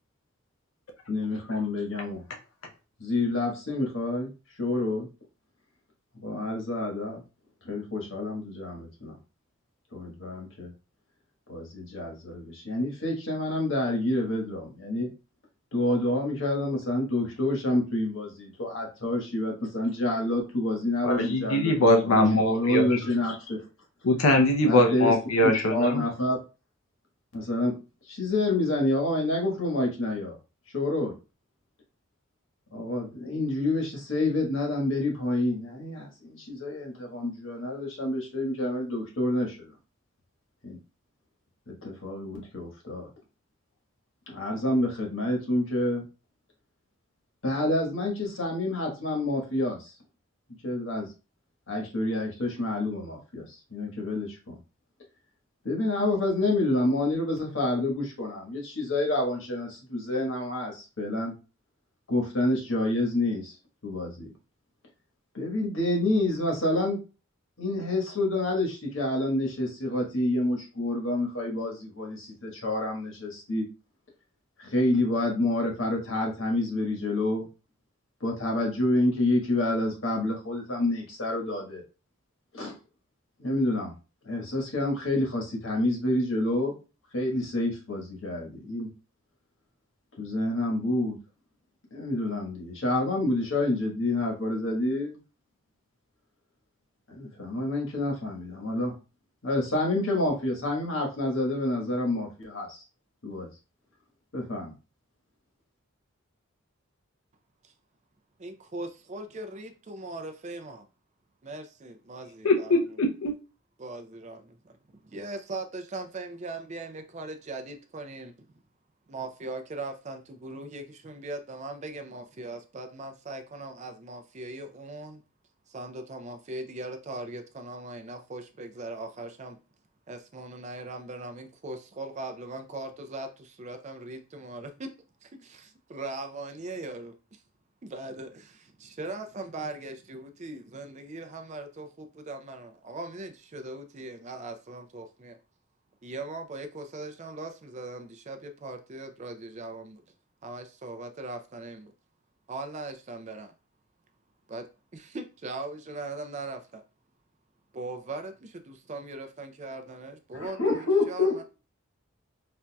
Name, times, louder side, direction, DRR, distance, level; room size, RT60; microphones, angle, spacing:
voice 1, 1.1-2.2 3.0-4.3 4.6-5.1 6.1-7.2 7.6-9.2 9.9-10.7 11.5-15.1 15.7-21.8 22.4-23.6 24.6-25.1 25.4-26.4 27.3-27.7 28.1-30.3 30.7-31.1 32.7-39.7 40.6-40.8 41.7-43.1 44.3-46.0 47.4-49.9 50.6-51.1 51.7-53.5 53.7-54.5 55.6-61.3 62.1-63.5 63.8-64.3 65.3-67.0 67.6-73.7 74.6-77.5 78.2-81.8 82.5-82.7 83.4-83.9 84.2-86.7 87.1-88.9 90.2-91.2 91.9-95.2 97.1-98.9 99.4-102.8 103.2-103.5 104.3-104.7 160.3-161.4, left 1 dB, 70° left, 0 dB, 1.3 m, -28 dB
voice 2, 21.0-22.8 24.0-26.0 112.4-113.3, left 1 dB, 85° left, 4 dB, 0.6 m, -22 dB
voice 3, 108.4-110.9 111.4-112.8 113.8-114.8 115.1-118.3 119.1-125.2 125.7-129.6 130.1-134.9 135.2-137.4 137.8-145.4 146.0-150.0 150.4-151.9 152.5-153.5 154.5-154.6 154.9-156.8 157.7-161.4, right 2 dB, 35° right, 6 dB, 0.4 m, -39 dB
4.3 x 2.5 x 2.2 m, 0.31 s
head